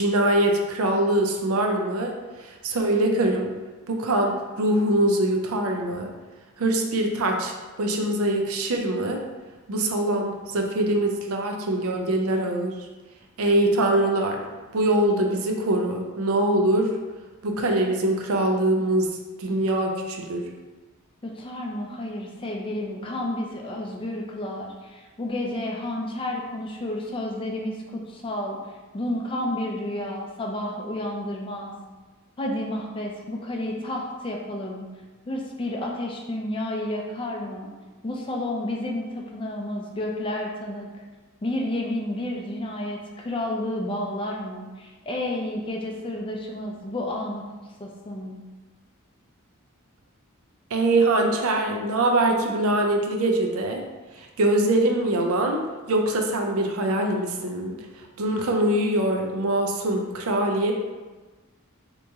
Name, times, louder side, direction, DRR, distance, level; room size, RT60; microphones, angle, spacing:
voice 1, 0.0-2.1 2.4-3.5 3.9-6.1 6.6-9.2 9.7-12.7 13.4-14.4 14.7-16.9 17.4-20.5 50.7-53.8 54.1-55.6 55.9-57.8 58.2-60.7, right 1 dB, 80° right, 2 dB, 0.5 m, -23 dB
voice 2, 21.2-28.6 28.9-31.7 32.4-34.9 35.3-37.7 38.0-40.9 41.4-47.4 47.8-48.4, left 1 dB, 25° left, -1 dB, 0.4 m, -31 dB
2.9 x 2.7 x 3.5 m, 1.3 s
head